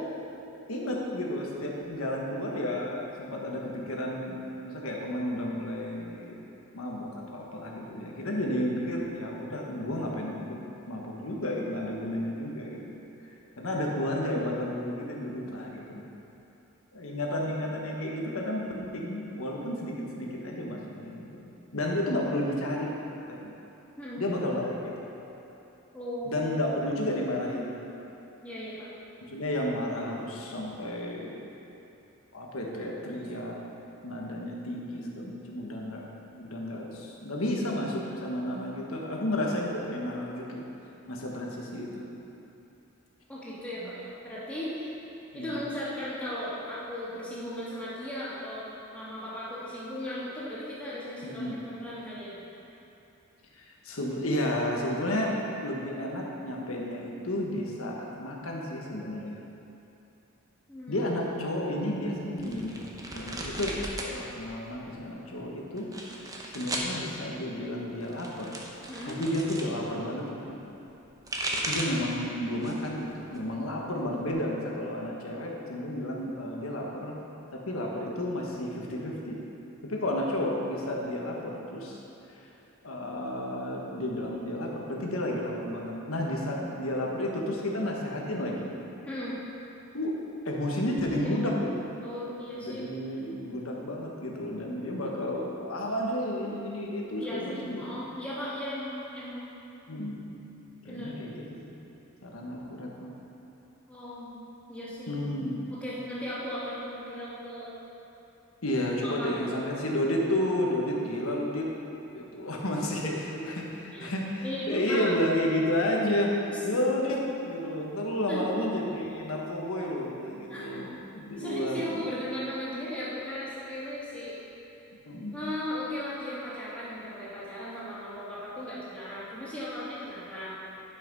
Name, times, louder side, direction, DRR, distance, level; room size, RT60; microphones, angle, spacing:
voice 1, 0.7-6.4 6.7-10.4 10.9-13.0 13.2-16.0 16.9-21.4 21.7-22.9 23.3-23.5 24.2-25.0 26.2-27.7 29.3-31.4 32.3-33.6 34.0-36.0 36.3-40.6 41.1-42.1 45.3-45.6 51.2-51.6 53.5-55.4 55.6-59.4 60.9-65.9 66.5-68.6 69.0-70.6 71.5-77.2 77.5-79.3 79.8-82.0 82.3-82.5 82.8-88.7 89.9-90.1 90.4-91.7 92.6-98.0 99.9-100.3 100.8-101.4 102.2-103.1 105.1-105.6 108.6-111.7 112.1-113.1 113.5-116.3 116.6-122.0 125.0-125.4, left 1 dB, 85° left, -1 dB, 1.5 m, -32 dB
voice 2, 25.9-26.5 28.4-28.9 43.3-44.9 45.3-52.4 60.7-61.1 68.9-69.2 89.1-89.4 91.2-91.5 92.0-92.8 97.2-99.5 100.8-101.2 103.9-105.1 105.7-107.7 109.0-109.8 113.0-113.5 113.9-114.1 114.4-115.1 116.5-116.6 118.3-118.5 120.5-120.9 121.4-124.4 125.3-130.6, left 1 dB, 5° left, -10 dB, 2.3 m, -37 dB
sound 1, 62.4-64.1 64.5-65.1 65.8-66.9 68.0-69.7 71.0-72.1 72.5-73.0 73.3-74.3, right 1 dB, 15° right, 0.9 m, -36 dB
11.0 x 5.9 x 5.4 m, 2.9 s
head